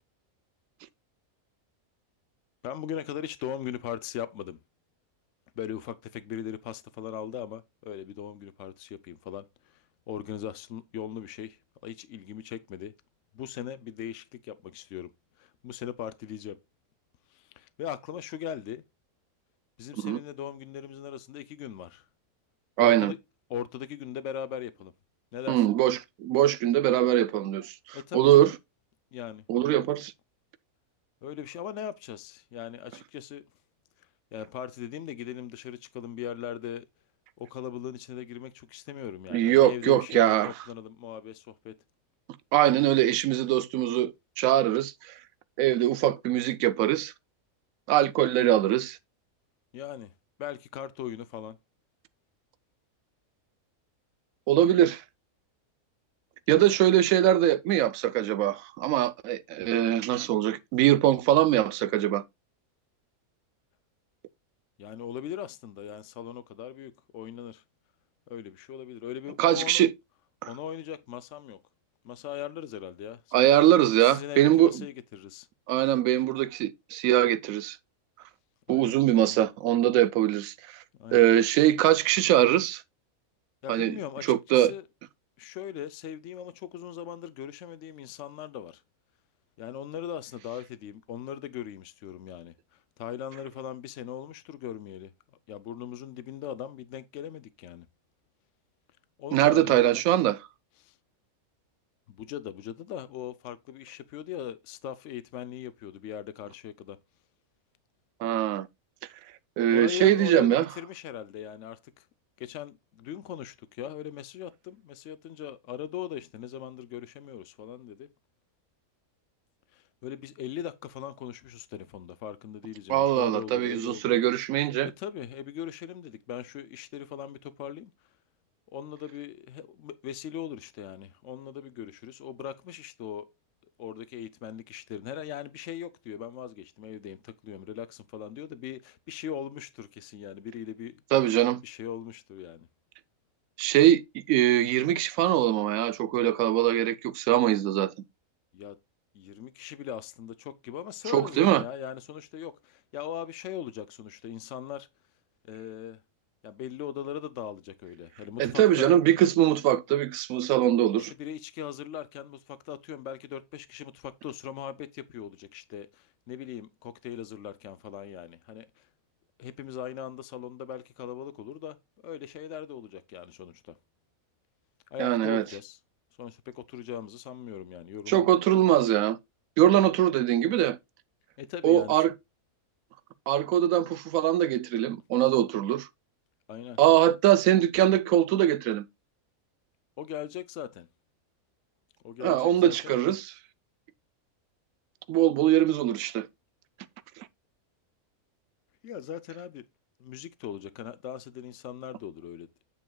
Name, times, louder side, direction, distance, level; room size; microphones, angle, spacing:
voice 1, 2.6-4.6 5.6-13.0 13.3-15.1 15.4-16.6 17.3-18.8 19.8-22.0 22.8-23.2 23.5-24.9 25.3-25.8 27.9-28.5 29.1-29.4 29.8-29.9 31.2-33.4 34.3-36.9 37.4-41.8 49.7-50.1 50.4-51.6 64.8-67.6 68.3-69.8 70.5-71.6 72.0-73.5 74.0-75.5 78.7-79.0 79.2-79.5 81.0-81.3 83.6-84.8 85.4-88.8 89.6-95.1 95.5-97.9 99.2-100.0 100.8-101.0 102.1-107.0 109.7-112.1 112.4-118.1 119.7-124.2 124.8-127.9 128.7-133.3 133.8-141.0 141.6-142.7 148.5-148.8 149.1-154.9 155.5-156.0 156.4-159.0 160.9-168.9 169.4-171.8 172.0-173.8 174.9-175.8 176.2-178.3 181.4-182.1 186.5-186.8 190.0-190.9 192.0-193.0 198.8-199.7 200.0-202.6, left 10 dB, 65° left, 0.8 m, -39 dB
voice 2, 22.8-23.1 25.5-28.5 29.5-30.1 39.3-40.5 42.5-45.1 45.6-47.1 47.9-49.0 54.5-55.0 56.5-62.2 69.4-69.9 70.4-70.5 73.3-74.9 75.7-77.8 78.7-80.5 81.1-82.8 83.7-84.0 84.3-84.7 99.3-100.4 108.2-108.7 109.6-110.7 122.9-124.9 141.1-141.6 143.6-144.0 144.3-147.9 151.1-151.6 158.4-161.1 175.0-175.4 178.1-179.2 179.6-180.8 181.6-182.1 183.3-185.9 186.8-188.9 192.2-193.3 195.1-196.3, right 13 dB, 75° right, 1.0 m, -22 dB
8.5 x 7.3 x 2.2 m
omnidirectional pair, 1.5 m